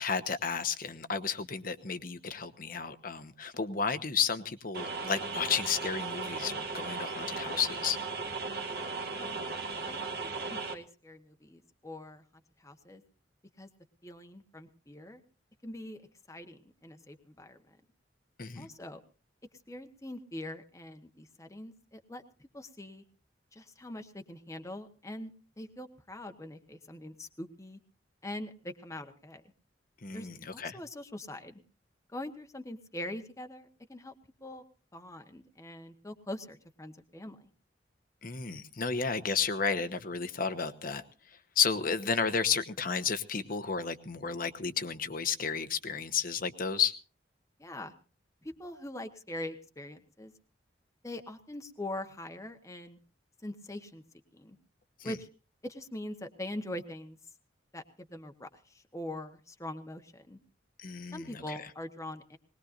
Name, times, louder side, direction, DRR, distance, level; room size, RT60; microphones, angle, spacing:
voice 1, 0.0-8.0 18.4-18.7 30.0-30.8 38.2-41.0 41.6-46.9 55.0-55.2 60.8-61.3, left 6 dB, 50° left, 11 dB, 1.1 m, -32 dB
sound 1, 4.7-10.7, right 4 dB, 60° right, 1.9 m, -37 dB
voice 2, 8.6-8.9 9.2-9.4 9.8-10.1 10.3-12.2 12.6-13.0 13.6-13.7 14.0-15.2 15.6-16.0 16.3-17.8 18.6-19.0 19.7-22.2 22.5-23.0 23.5-27.8 28.2-29.4 30.1-31.6 32.1-34.1 34.4-34.6 34.9-37.5 47.6-47.9 48.4-50.3 51.0-53.0 53.4-54.0 54.3-54.6 55.0-55.3 55.6-57.2 57.7-60.4 61.1-62.4, left 1 dB, 15° left, 6 dB, 1.1 m, -43 dB
20.5 x 20.5 x 2.6 m, 0.37 s
head